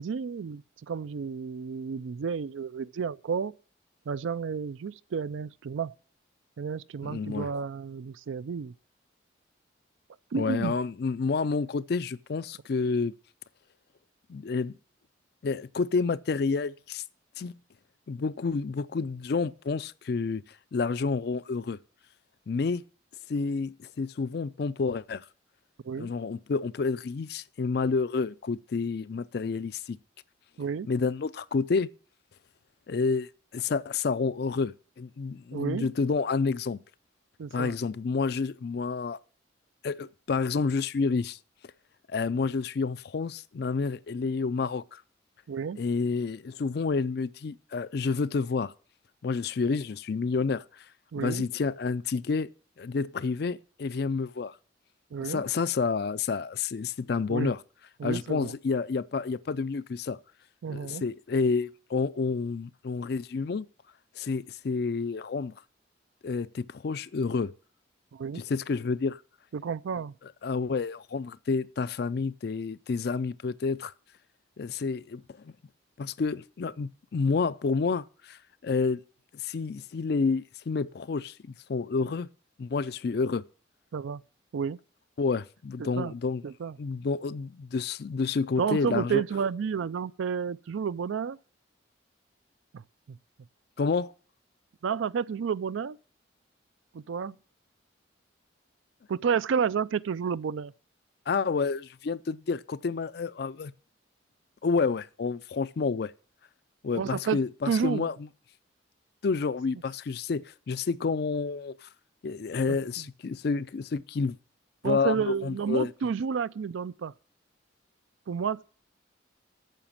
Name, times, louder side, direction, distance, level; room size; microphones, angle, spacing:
voice 1, 0.0-3.5 4.1-5.9 6.6-8.7 10.3-10.7 25.8-26.1 30.6-30.9 35.5-35.9 37.4-37.8 45.5-45.8 51.1-51.4 55.1-55.4 57.3-57.5 58.0-58.5 60.6-61.0 68.1-68.4 69.5-70.1 83.9-84.2 84.5-84.8 85.8-86.1 86.4-86.7 88.6-91.4 92.7-92.8 93.1-93.2 94.8-96.0 96.9-97.3 99.1-100.7 107.0-107.4 107.7-108.1 112.7-112.8 114.8-117.1 118.3-118.6, right 6 dB, 80° right, 0.4 m, -31 dB
voice 2, 7.0-7.5 10.3-13.1 14.3-14.8 15.4-17.0 17.4-17.5 18.1-20.4 20.7-21.8 22.5-22.8 23.3-25.2 25.9-30.0 30.8-31.9 32.9-36.8 37.5-39.2 39.8-41.4 42.1-45.0 45.8-48.7 49.2-50.9 51.2-52.5 52.8-54.5 55.2-57.6 58.0-60.2 60.7-63.7 64.2-65.5 66.2-67.5 68.3-69.2 70.4-73.9 74.6-75.5 76.0-79.0 79.3-82.3 82.6-83.5 85.2-86.4 86.8-89.2 93.8-94.1 101.3-103.7 104.6-106.1 106.8-108.1 109.2-111.9 112.2-114.4 114.8-115.9, left 4 dB, 55° left, 0.4 m, -29 dB
9.1 x 7.0 x 7.2 m
head